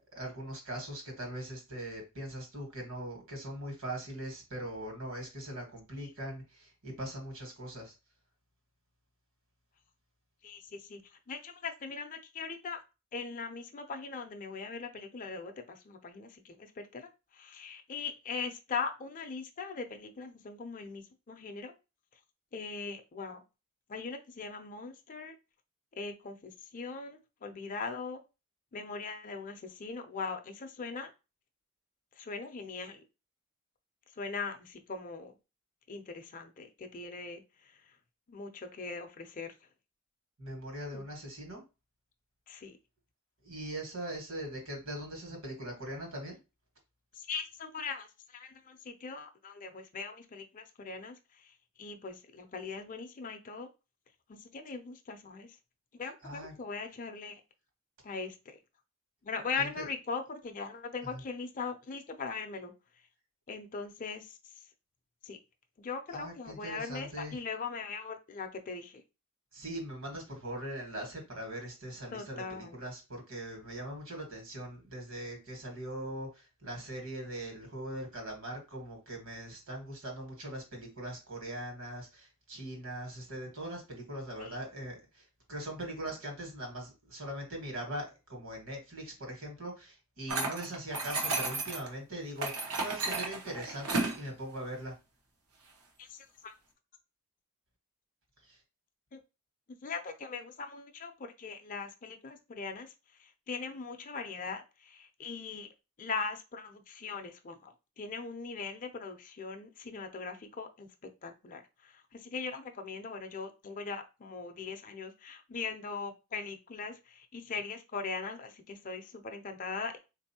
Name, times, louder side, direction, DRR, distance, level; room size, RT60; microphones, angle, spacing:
voice 1, 0.1-7.9 40.4-41.6 43.4-46.4 56.2-56.5 59.6-59.9 61.1-61.2 66.1-67.4 69.5-94.9 98.4-98.6, right 1 dB, 60° right, 2 dB, 1.4 m, -41 dB
voice 2, 10.4-11.0 11.3-12.8 13.1-16.7 16.9-21.7 22.5-23.4 23.9-25.4 26.0-28.2 28.7-31.1 32.2-33.0 34.2-35.3 35.9-37.4 38.3-39.5 40.9-41.0 42.5-42.8 47.2-51.5 51.8-53.7 54.3-55.5 55.9-57.4 58.0-58.6 59.2-62.7 63.5-64.3 65.2-65.4 65.8-69.0 72.1-72.8 84.4-84.6 96.0-96.5 99.1-99.2 99.8-102.9 103.5-105.7 106.0-110.9 111.2-120.0, left 4 dB, 35° left, 5 dB, 0.5 m, -40 dB
sound 1, 90.3-91.9 92.4-94.2, right 3 dB, 80° right, 0.9 m, -33 dB
3.9 x 2.6 x 2.7 m, 0.28 s
head